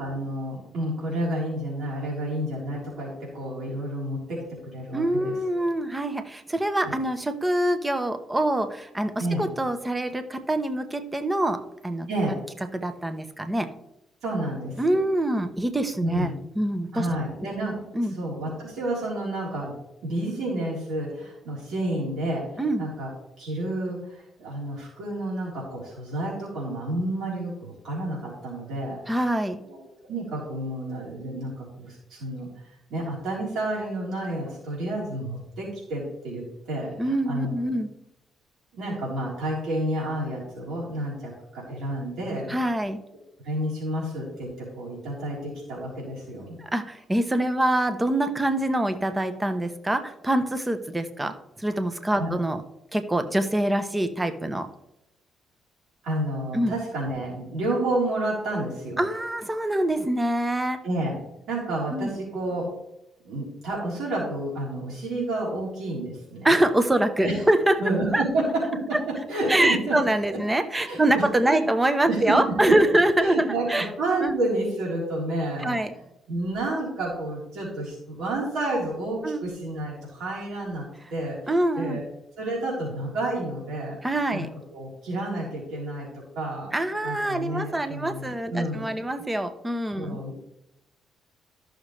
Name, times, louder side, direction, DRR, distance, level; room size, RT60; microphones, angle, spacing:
voice 1, 0.0-4.4 4.7-5.3 6.8-6.9 9.2-9.5 12.1-12.4 14.2-15.0 16.0-16.3 16.9-19.7 20.0-23.1 23.4-29.2 29.6-31.5 31.8-32.5 32.9-37.6 38.7-42.6 43.4-46.6 52.2-52.3 56.0-59.1 60.8-61.2 61.5-62.7 63.3-66.6 67.2-67.4 67.8-70.0 70.3-70.4 70.9-71.7 72.0-72.7 73.2-75.8 76.3-80.8 81.1-82.0 82.4-84.0 84.3-84.4 84.7-86.1 86.4-86.7 87.0-88.9 90.0-90.4, right 1 dB, 75° right, -5 dB, 3.8 m, -30 dB
voice 2, 4.9-12.1 12.7-13.7 14.8-17.1 17.9-18.2 22.6-22.8 29.1-29.6 37.0-37.9 42.5-43.0 46.6-52.6 52.9-54.7 56.5-56.7 59.0-60.8 61.9-62.1 66.4-68.2 69.5-73.9 74.2-74.4 75.6-75.9 79.2-79.4 81.5-82.0 84.0-84.5 86.7-90.2, right 1 dB, 15° right, 9 dB, 0.9 m, -25 dB
13.5 x 6.4 x 3.3 m, 0.83 s
cardioid pair, 90°, 0 cm